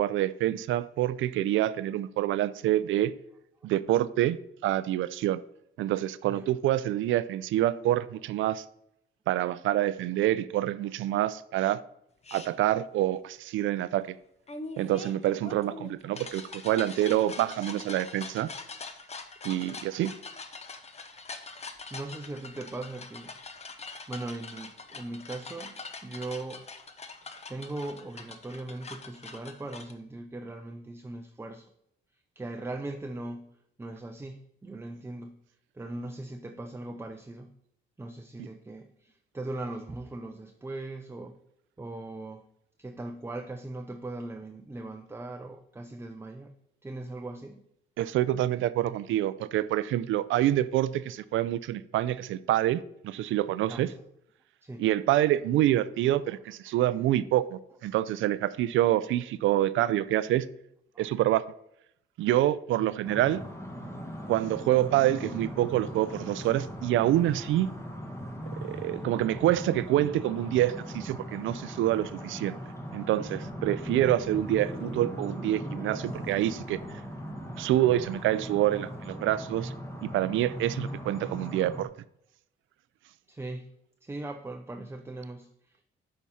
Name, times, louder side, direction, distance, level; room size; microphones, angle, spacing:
voice 1, 0.0-3.1 3.6-5.4 5.8-8.6 9.3-11.8 12.3-14.2 14.8-18.5 19.4-20.1 48.0-53.9 54.8-60.5 61.0-61.4 62.2-63.4 64.3-67.7 68.6-72.5 72.9-76.8 77.6-79.7 80.0-81.9, right 13 dB, 80° right, 0.5 m, -27 dB
sound 1, 12.2-12.5 14.5-29.9, left 4 dB, 35° left, 0.9 m, -43 dB
voice 2, 21.9-23.4 24.1-26.7 27.5-31.7 32.4-35.4 35.7-37.5 38.0-41.4 41.8-42.5 42.8-46.5 46.8-47.6 53.7-54.1 54.6-54.9 62.7-63.0 71.2-71.3 83.3-83.7 84.0-85.8, right 2 dB, 10° right, 0.6 m, -39 dB
sound 2, 63.0-81.8, equal, 15° left, 1.4 m, -39 dB
8.3 x 5.7 x 4.2 m
cardioid pair, 90°, 20 cm